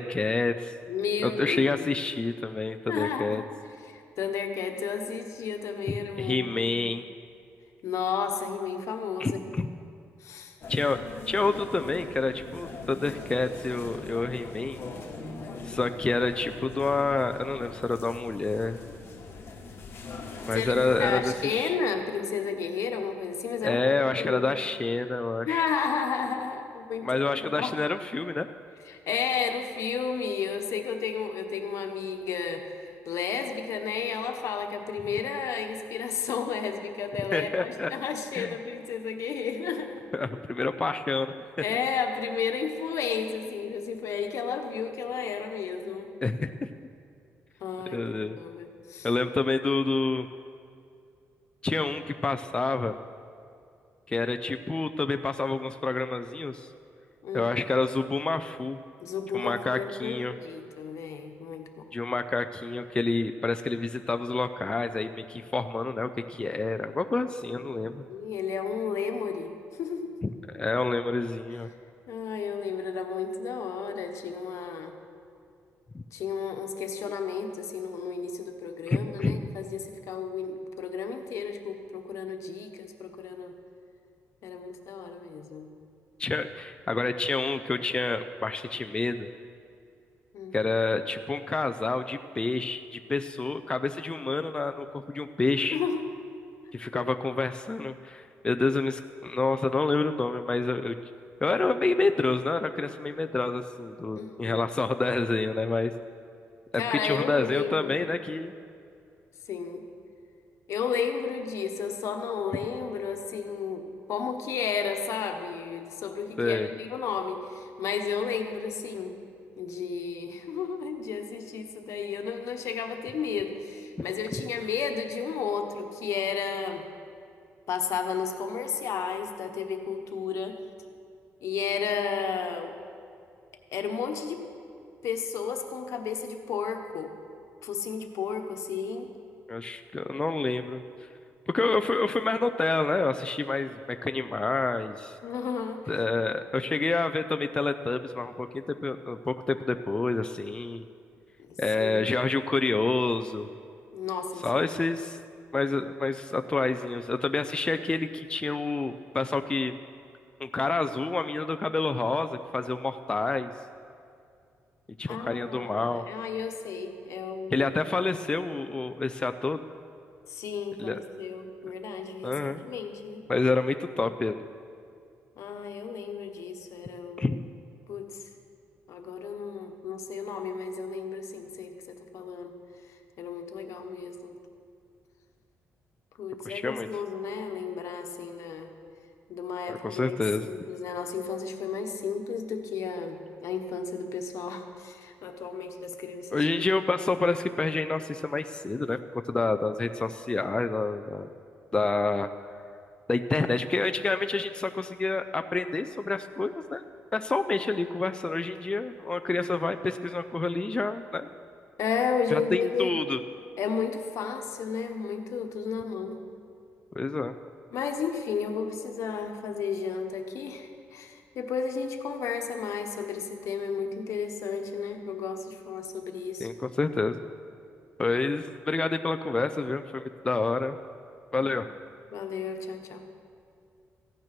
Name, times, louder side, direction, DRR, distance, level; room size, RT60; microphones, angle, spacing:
voice 1, 0.0-0.7 1.2-3.4 6.2-7.0 9.2-9.7 10.7-11.0 11.3-14.8 15.6-18.8 20.4-21.7 23.6-25.6 27.0-28.5 37.3-37.9 38.3-38.5 40.1-41.4 46.2-46.7 47.9-48.4 49.0-50.3 51.6-52.9 54.1-56.7 57.3-58.8 59.3-60.3 61.9-68.0 70.2-70.3 70.5-71.7 78.9-79.4 86.2-89.3 90.5-95.8 96.7-100.9 101.4-105.9 106.7-108.5 116.4-116.7 139.5-140.8 141.5-145.2 145.9-150.9 151.6-153.5 154.4-155.2 155.5-159.7 160.4-163.5 165.0-166.1 167.5-169.6 170.8-171.0 172.2-172.6 173.3-174.4 177.2-177.3 186.4-186.9 189.7-190.5 196.3-199.0 199.3-201.3 201.7-202.3 203.1-206.8 207.1-211.3 212.3-213.2 217.0-217.3 226.4-227.2 228.0-230.8 231.3-231.7, left 3 dB, 20° left, 8 dB, 0.4 m, -28 dB
voice 2, 0.9-1.9 2.9-3.5 3.8-6.7 7.8-9.4 10.2-10.6 20.5-24.5 25.5-27.8 28.8-40.0 40.6-40.7 41.6-46.1 47.6-48.0 48.4-49.1 57.2-57.5 59.0-61.9 67.5-70.2 72.1-75.0 76.1-83.6 84.4-85.7 90.3-90.6 95.7-96.1 96.9-97.0 104.1-104.6 106.7-108.1 109.5-109.8 110.7-119.2 119.6-126.9 127.7-130.6 131.4-132.8 133.7-134.5 135.0-137.1 137.6-139.1 141.7-141.8 145.2-145.9 151.4-152.1 153.9-154.7 165.1-167.7 170.3-173.2 175.4-177.3 177.9-178.2 178.9-184.4 186.2-188.7 189.3-190.2 190.5-196.7 211.8-213.0 213.6-216.2 217.7-226.5 232.1-233.0, left 6 dB, 80° left, 5 dB, 1.1 m, -33 dB
sound 1, 10.6-21.2, left 3 dB, 50° left, 1.6 m, -41 dB
15.0 x 9.3 x 6.0 m, 2.5 s
cardioid pair, 125°, 5 cm